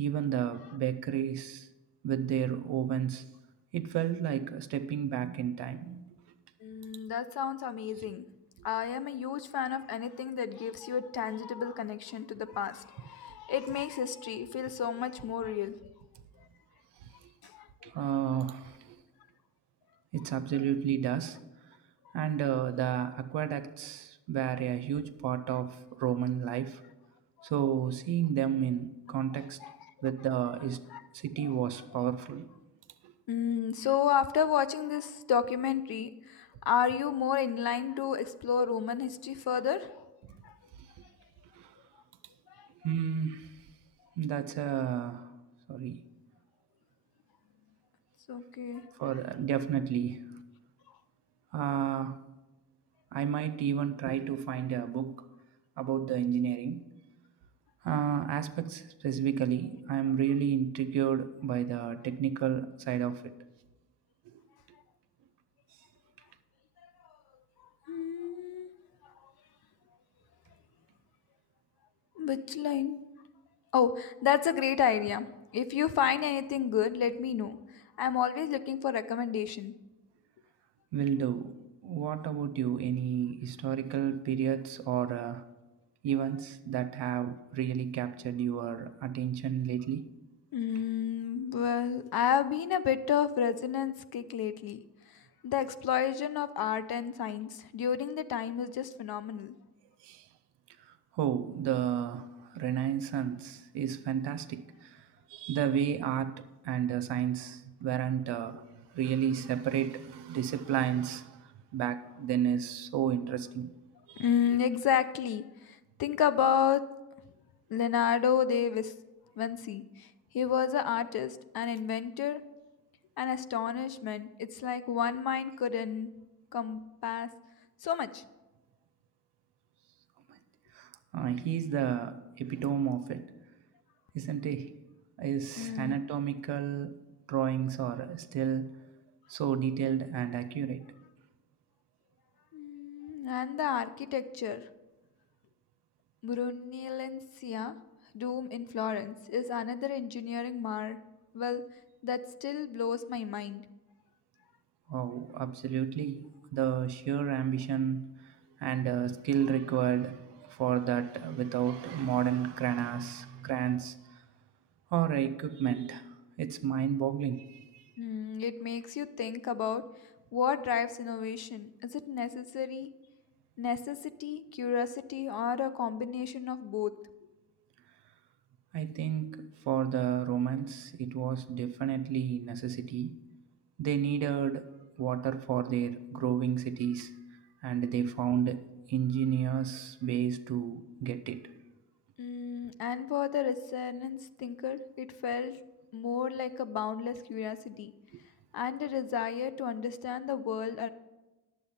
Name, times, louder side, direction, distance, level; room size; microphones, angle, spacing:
voice 1, 0.0-1.7 2.0-3.3 3.7-6.0 17.0-17.3 17.8-19.0 20.1-21.4 22.1-26.8 27.4-29.6 30.0-30.8 31.1-32.5 33.0-33.1 40.8-40.9 41.5-41.8 42.8-43.5 44.2-45.3 45.7-46.0 49.0-50.2 51.5-52.2 53.1-55.2 55.8-56.9 57.8-63.3 64.3-64.4 80.9-81.5 81.8-85.4 86.0-90.1 100.0-100.3 100.9-108.7 108.9-113.7 114.1-114.3 130.3-130.4 130.7-133.3 134.1-134.7 135.2-137.0 137.3-138.7 139.3-140.9 154.9-164.2 164.9-167.8 178.7-179.3 179.7-183.2 183.8-184.7 185.0-187.1 187.6-188.6 188.9-191.5, right 9 dB, 80° right, 0.7 m, -31 dB
voice 2, 6.6-8.3 8.6-15.7 17.4-17.9 20.5-20.6 24.5-24.6 27.4-27.5 29.3-30.3 30.9-31.0 31.4-31.5 33.3-40.0 40.4-40.5 42.6-42.7 48.3-49.3 67.9-68.7 69.0-69.1 72.2-73.0 73.7-75.3 75.5-79.7 90.5-94.8 95.4-99.5 109.7-109.8 114.2-116.8 117.7-118.9 119.4-120.1 120.3-122.4 123.2-126.1 126.5-127.3 127.8-128.2 135.6-136.0 139.4-139.6 142.5-144.6 146.2-147.8 148.1-151.0 151.3-151.6 152.0-153.6 168.0-169.8 170.3-172.9 173.6-176.9 192.2-195.6 195.9-197.9 198.5-200.9, left 8 dB, 65° left, 0.6 m, -31 dB
9.7 x 7.7 x 5.6 m
supercardioid pair, 55°, 40 cm